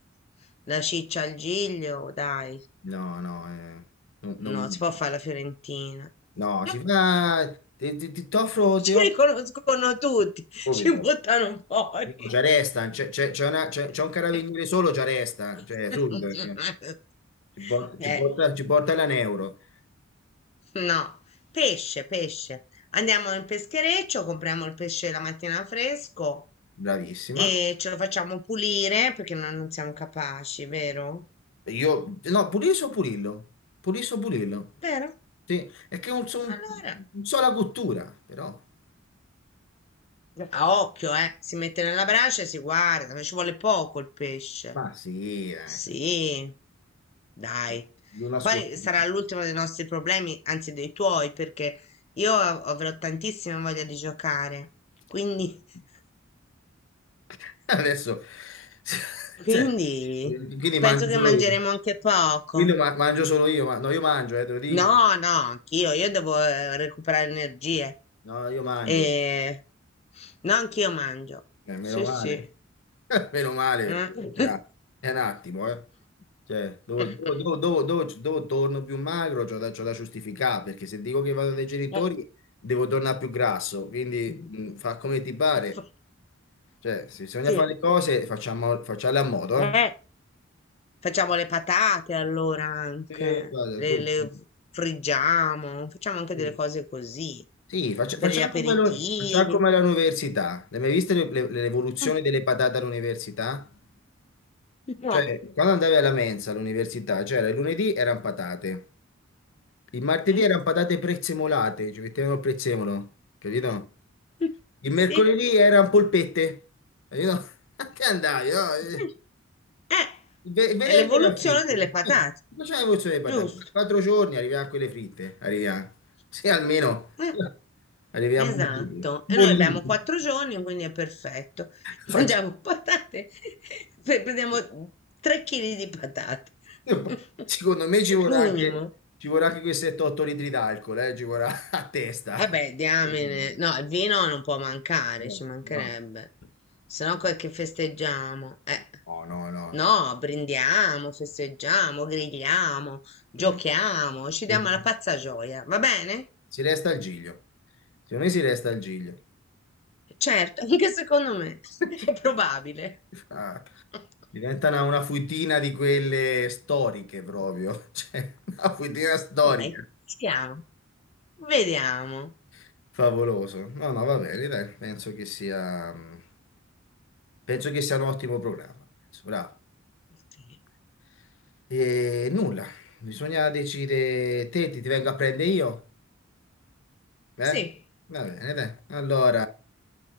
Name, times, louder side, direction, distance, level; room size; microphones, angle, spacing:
voice 1, 0.7-2.6 4.4-6.1 6.7-6.8 8.8-12.3 15.9-17.0 17.6-17.7 18.0-18.2 20.7-21.2 21.5-22.6 22.9-26.4 27.4-31.2 34.8-35.1 36.5-37.0 40.4-44.8 45.7-46.5 47.4-47.8 48.4-51.8 52.2-54.7 55.1-55.6 59.4-60.4 60.8-62.7 64.7-67.9 68.9-69.6 70.2-71.4 71.8-72.5 73.9-74.5 77.0-77.1 81.9-82.0 84.3-84.5 87.5-87.6 89.6-89.9 91.0-93.5 93.8-94.3 94.7-97.4 98.2-99.6 102.0-102.1 104.9-105.2 110.3-110.4 113.7-113.8 114.4-114.5 115.1-115.2 118.9-119.1 119.9-120.2 120.9-122.3 123.3-123.5 127.2-127.4 128.4-134.9 135.2-136.4 136.7-136.8 137.1-137.2 138.1-138.9 142.4-146.3 146.9-148.9 149.7-156.3 160.2-161.8 162.1-163.0 163.9-164.0 169.4-169.7 170.2-170.6 171.4-172.3 187.5-187.7, left 5 dB, 30° left, 0.4 m, -26 dB
voice 2, 2.8-3.8 4.2-4.9 6.4-9.1 10.7-11.0 12.2-16.6 17.6-19.5 26.8-27.5 31.7-33.4 33.8-34.7 35.5-38.6 44.7-45.8 48.1-48.6 57.4-59.7 60.2-61.6 62.6-64.9 68.3-69.1 71.7-72.4 73.1-74.6 75.0-75.8 76.5-82.2 82.6-85.8 86.8-89.7 93.1-94.0 96.3-96.5 97.7-103.7 105.1-108.8 109.9-113.1 113.4-113.9 114.8-116.6 117.1-117.5 117.8-119.0 120.5-121.8 122.1-122.2 122.6-123.5 123.7-125.9 126.3-127.1 127.3-127.5 128.1-129.9 131.8-132.4 136.9-137.1 137.5-138.8 139.2-142.4 143.0-143.1 145.2-145.4 145.6-145.9 149.1-149.8 153.4-153.6 154.5-154.6 156.5-157.4 158.1-159.2 161.8-162.1 163.1-163.6 164.3-169.8 173.0-176.2 177.5-178.7 179.2-179.5 181.7-185.8 187.4-187.6 188.1-189.5, left 4 dB, 80° left, 0.6 m, -25 dB
8.7 x 5.4 x 2.8 m
head